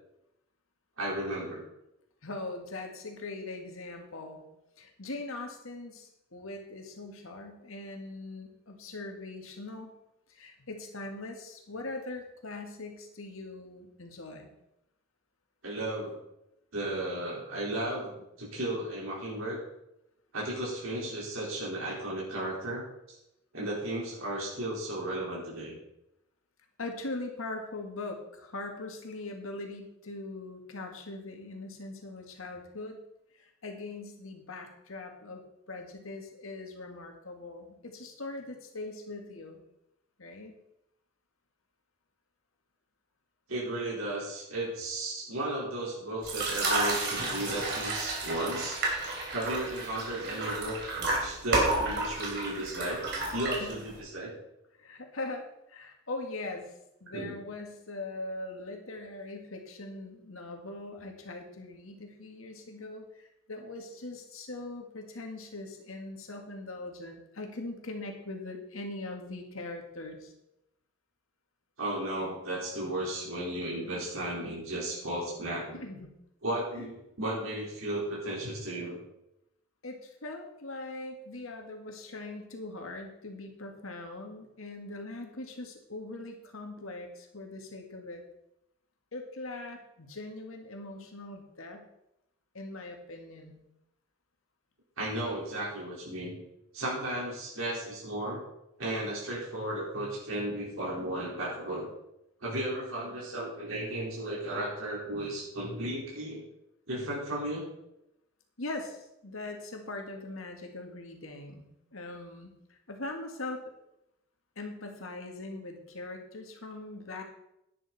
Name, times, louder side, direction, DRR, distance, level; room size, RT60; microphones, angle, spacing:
voice 1, 1.0-1.6 15.6-16.2 16.7-19.6 20.3-22.8 23.5-25.8 43.5-48.8 49.3-50.8 51.2-53.0 53.3-54.3 57.1-57.3 71.8-75.8 76.4-79.0 95.0-96.4 96.7-98.4 98.8-101.9 102.4-106.4 106.9-107.7, right 1 dB, 90° right, -5 dB, 4.3 m, -34 dB
voice 2, 2.2-4.4 4.8-9.9 10.3-14.5 26.8-33.0 33.4-39.6 40.2-40.5 53.6-53.8 54.8-56.7 57.0-70.3 75.7-76.1 76.8-76.9 79.8-88.2 89.1-91.9 92.5-93.6 108.6-113.6 114.6-117.2, left 2 dB, 85° left, 3 dB, 1.9 m, -41 dB
sound 1, 46.2-54.0, right 2 dB, 55° right, 3.2 m, -31 dB
11.0 x 10.0 x 4.2 m, 0.84 s
head